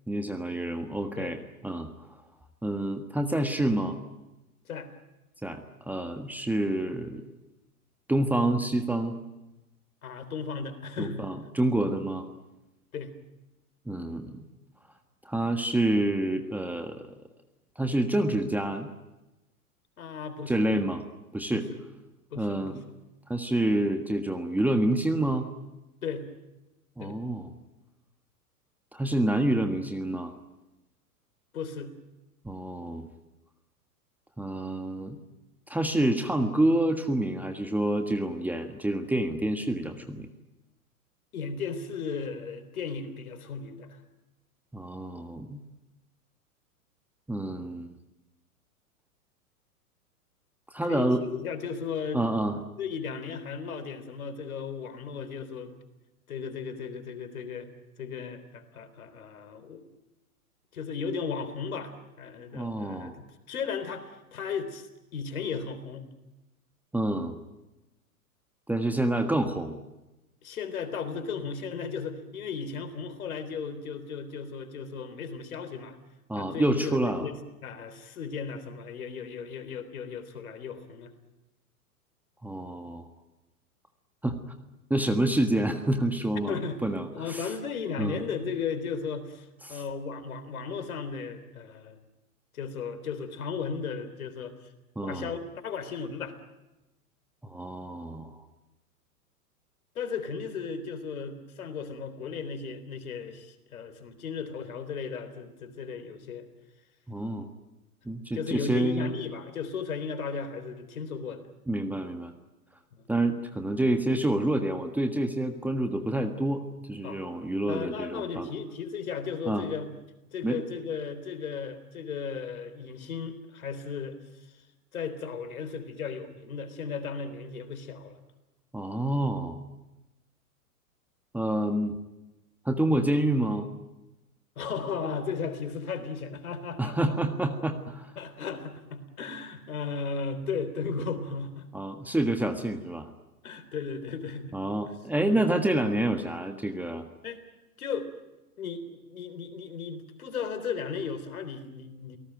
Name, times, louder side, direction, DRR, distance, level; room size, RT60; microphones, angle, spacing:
voice 1, 0.1-1.9 2.6-4.0 5.4-7.2 8.1-9.1 11.0-12.2 13.9-14.4 15.2-17.1 17.8-18.9 20.5-21.0 21.3-21.6 22.4-22.7 23.3-25.5 27.0-27.5 28.9-30.3 32.4-33.1 34.4-35.2 35.7-40.3 44.7-45.6 47.3-47.9 50.7-51.2 52.1-52.6 62.5-63.1 66.9-67.3 68.7-69.8 76.3-77.3 82.4-83.1 84.2-84.4 84.9-86.6 86.8-87.4 88.0-88.2 89.6-89.8 95.0-95.3 97.4-98.3 107.1-107.5 108.0-109.2 111.7-112.3 113.1-116.6 116.9-118.5 119.5-119.6 120.4-120.6 128.7-129.6 131.3-131.9 132.6-133.7 136.8-138.1 141.7-143.1 144.5-147.0, right 1 dB, 5° right, 6 dB, 1.5 m, -28 dB
voice 2, 10.0-11.3 12.9-13.1 20.0-20.7 21.5-21.8 22.3-22.8 26.0-26.3 27.0-27.2 31.5-31.9 41.3-44.0 50.8-52.3 52.8-55.7 56.3-57.7 58.0-59.8 60.7-66.1 70.4-76.0 76.3-77.3 77.6-81.1 86.3-86.8 87.1-92.0 92.5-94.7 95.0-96.4 100.0-106.5 108.3-111.5 113.0-113.1 117.0-117.2 117.7-119.9 120.3-124.6 124.9-128.2 134.6-137.0 138.2-141.7 143.4-144.6 144.9-145.0 145.3-145.4 147.2-147.4 147.8-148.1 148.6-152.2, left 5 dB, 65° left, 11 dB, 3.8 m, -35 dB
29.0 x 18.5 x 9.3 m, 1.0 s
figure-of-eight pair, 110°, 45 cm